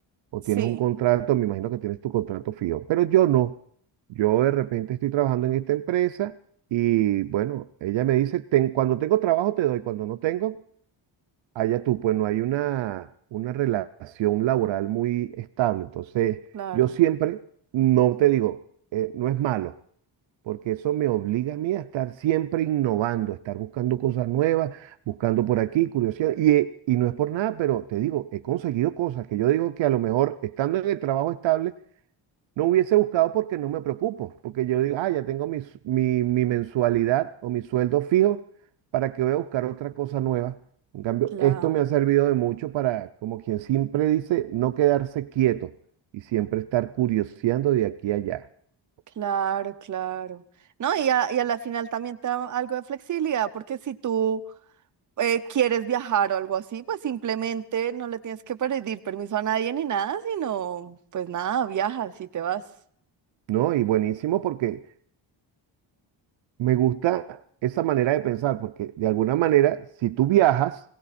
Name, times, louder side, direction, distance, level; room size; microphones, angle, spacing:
voice 1, 0.3-3.5 4.2-6.4 6.7-10.6 11.6-16.4 16.7-17.4 17.7-18.6 18.9-19.8 20.5-31.7 32.6-38.4 38.9-40.6 40.9-45.7 46.1-48.4 63.5-64.8 66.6-70.8, right 14 dB, 75° right, 0.6 m, -24 dB
voice 2, 41.3-41.8 49.2-50.4 50.8-54.4 55.2-62.6, right 9 dB, 40° right, 0.8 m, -27 dB
19.0 x 17.0 x 4.2 m
cardioid pair, 130°, 46 cm